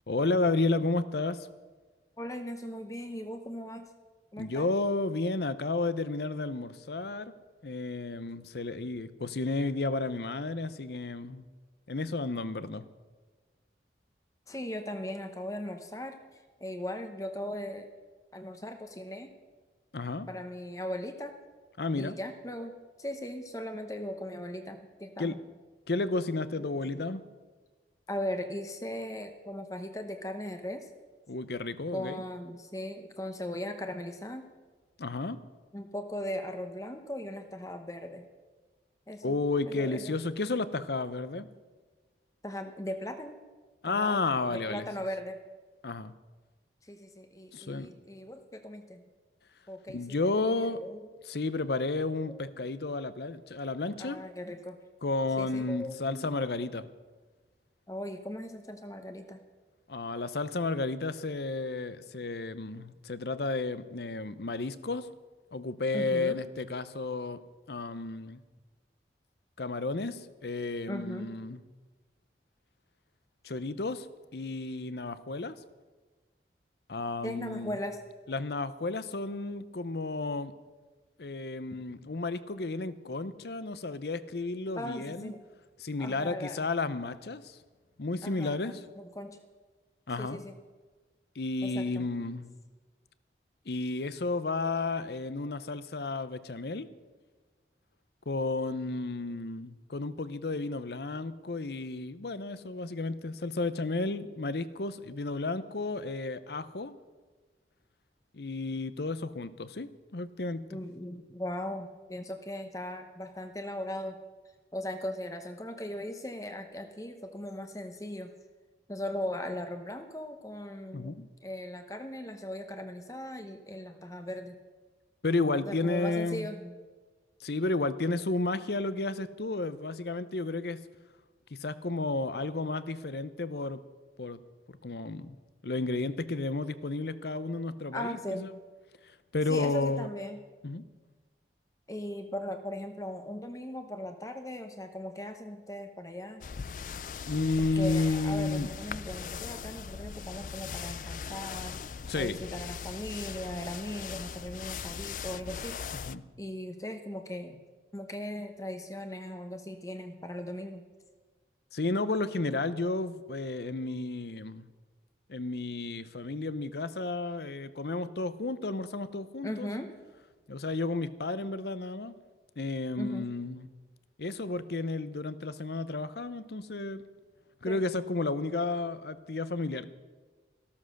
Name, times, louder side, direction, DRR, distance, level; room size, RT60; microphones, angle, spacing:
voice 1, 0.1-1.5 4.4-7.3 7.6-11.4 11.9-12.9 19.9-20.3 21.8-22.2 25.2-25.3 25.9-27.2 31.3-32.2 35.0-35.4 39.2-41.5 43.8-44.9 45.8-46.1 47.5-47.9 49.9-50.8 51.3-54.2 55.0-56.9 59.9-65.1 65.5-67.4 67.7-68.4 69.6-71.6 73.4-74.1 74.3-75.6 76.9-77.8 78.3-80.5 81.2-85.3 85.8-87.6 88.0-88.8 90.1-90.4 91.3-92.5 93.7-96.9 98.3-106.9 108.3-110.8 120.9-121.3 125.2-126.5 127.4-130.8 131.6-133.8 134.2-134.4 134.7-135.4 135.6-138.5 139.0-140.1 140.6-140.8 147.2-148.7 152.0-152.4 155.9-156.2 161.7-164.7 165.3-169.7 170.5-172.2 172.6-173.7 174.2-177.0 177.6-179.9, left 3 dB, 65° left, 14 dB, 0.7 m, -32 dB
voice 2, 2.2-3.9 4.3-4.7 14.5-16.2 16.6-17.9 18.3-19.3 20.3-21.3 21.9-22.7 23.0-25.4 26.5-27.0 28.1-30.9 31.9-34.5 35.7-38.3 39.1-39.4 39.7-40.1 42.4-43.4 43.8-45.4 46.8-49.0 49.7-50.0 50.5-51.1 52.3-52.5 54.0-54.8 55.4-56.3 57.9-59.4 65.9-66.4 70.9-71.6 77.2-78.0 84.8-85.4 86.0-86.6 88.2-89.4 90.2-90.5 91.6-92.4 110.7-114.2 114.7-118.3 118.9-121.2 121.4-124.6 125.6-126.8 137.9-138.5 139.5-140.4 141.9-146.4 147.6-151.8 152.2-155.8 156.4-157.6 157.9-160.8 169.4-169.9 173.0-173.3 177.7-177.8, left 1 dB, 20° left, 7 dB, 0.9 m, -38 dB
sound 1, 146.4-156.2, left 6 dB, 45° left, 0.3 m, -40 dB
14.0 x 13.0 x 6.5 m, 1.3 s
head